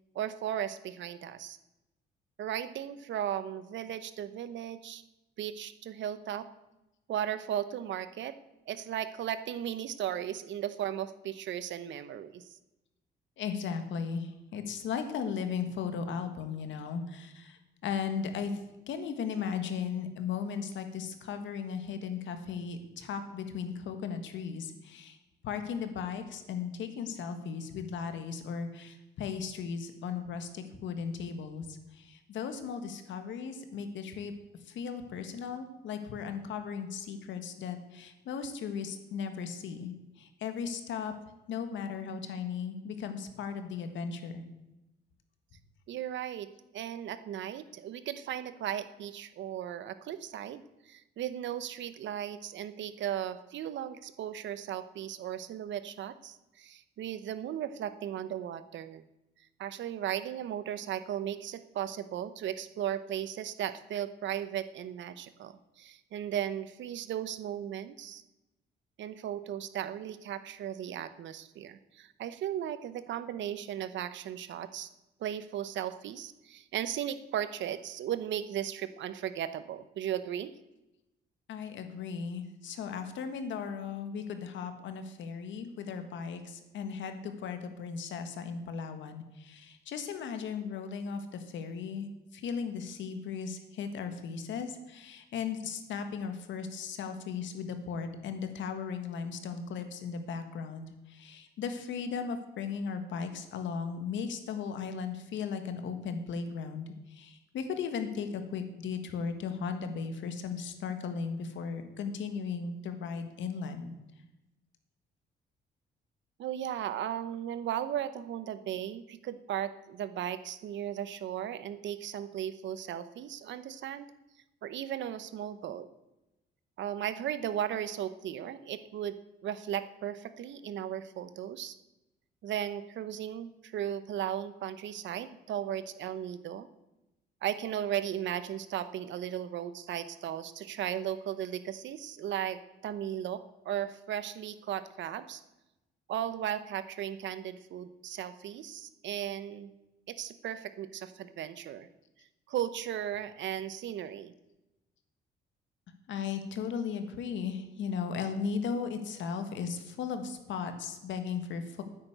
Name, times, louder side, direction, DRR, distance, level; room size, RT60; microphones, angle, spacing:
voice 1, 0.1-1.6 2.4-5.0 5.4-6.5 7.1-8.4 8.7-12.4 45.9-59.0 59.6-68.2 69.0-74.9 75.2-80.5 116.4-124.1 124.6-125.9 126.8-131.7 132.4-136.7 137.4-145.4 146.1-149.7 150.1-151.9 152.5-154.3, right 10 dB, 75° right, 13 dB, 0.9 m, -36 dB
voice 2, 13.4-18.6 18.9-25.2 25.4-34.3 34.6-41.1 41.5-44.4 81.5-114.0 156.1-161.8, left 6 dB, 75° left, 8 dB, 1.6 m, -36 dB
9.7 x 9.5 x 8.0 m, 0.98 s
cardioid pair, 85°, 19 cm